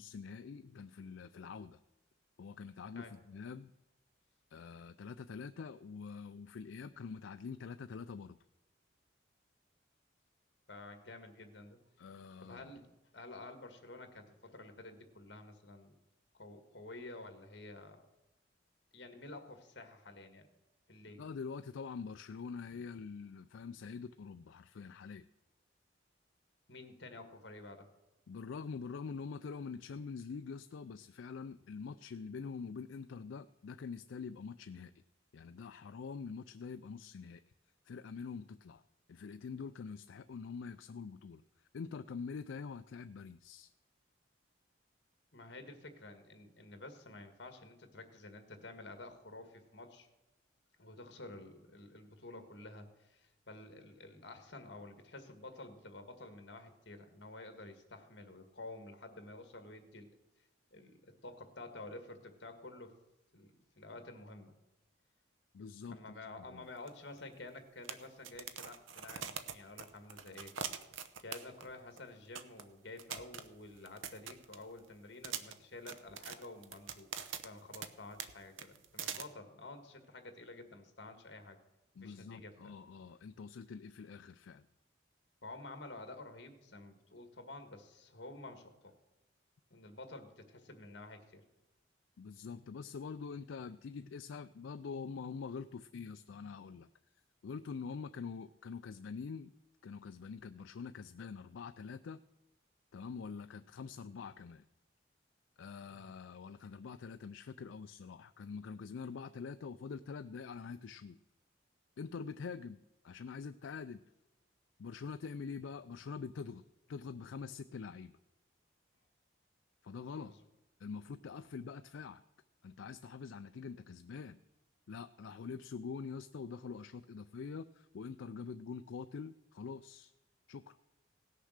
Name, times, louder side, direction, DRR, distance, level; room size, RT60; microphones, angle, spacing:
voice 1, 0.0-1.8 2.4-3.7 4.5-8.4 12.0-12.7 21.2-25.3 28.3-35.0 35.3-37.4 37.9-38.8 39.1-43.7 65.5-66.1 66.5-66.7 82.0-84.7 92.2-96.9 97.4-99.5 99.8-102.2 102.9-104.6 105.6-111.2 112.0-112.8 113.0-114.0 114.8-118.1 119.8-120.3 120.8-122.2 122.6-124.4 124.9-130.1 130.5-130.8, left 5 dB, 80° left, 11 dB, 0.4 m, -45 dB
voice 2, 10.7-11.8 12.4-15.9 16.3-18.0 18.9-20.5 20.9-21.2 26.7-27.9 45.3-50.1 50.8-60.1 60.7-62.9 63.3-64.5 65.9-70.5 71.2-77.1 77.4-81.6 82.0-82.7 85.4-88.9 89.7-91.4 105.9-106.1 120.1-120.4, left 2 dB, 60° left, 7 dB, 1.7 m, -50 dB
sound 1, 66.9-67.0 67.2-67.3 67.8-71.7 72.0-72.1 72.3-72.6 73.0-74.8 75.2-77.9 78.2-78.3 78.6-79.2, right 7 dB, 85° right, 0.8 m, -43 dB
17.0 x 6.7 x 6.5 m, 1.0 s
head